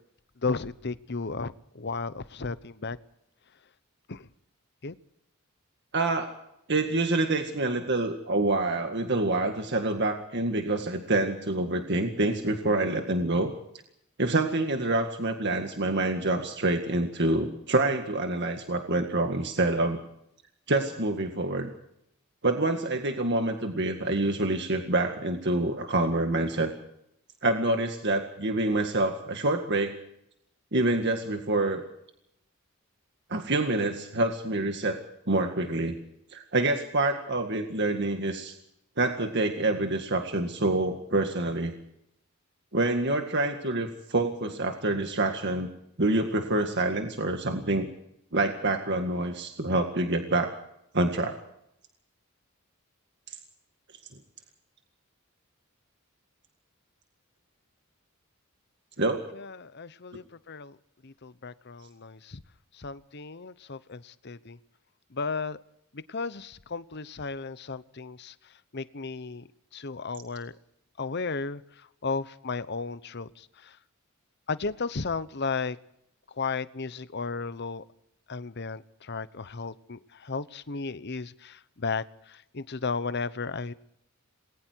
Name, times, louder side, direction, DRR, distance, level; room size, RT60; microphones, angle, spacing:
voice 1, 0.4-3.0 4.1-4.3 4.8-4.9 59.3-60.8 61.0-62.4 62.7-64.6 65.1-65.6 65.9-68.3 68.7-69.5 69.7-70.5 71.0-71.6 72.0-73.8 74.5-75.8 76.4-77.8 78.3-83.7, left 4 dB, 50° left, 15 dB, 0.9 m, -34 dB
voice 2, 5.9-6.3 6.7-13.5 14.2-20.0 20.7-21.7 22.4-26.7 27.4-30.0 30.7-31.8 33.3-35.0 35.3-36.0 36.3-38.5 39.0-41.7 42.7-45.7 46.0-47.9 48.3-50.5 50.9-51.4 59.0-59.2, right 2 dB, 55° right, 5 dB, 1.9 m, -27 dB
28.0 x 20.5 x 4.6 m, 0.77 s
head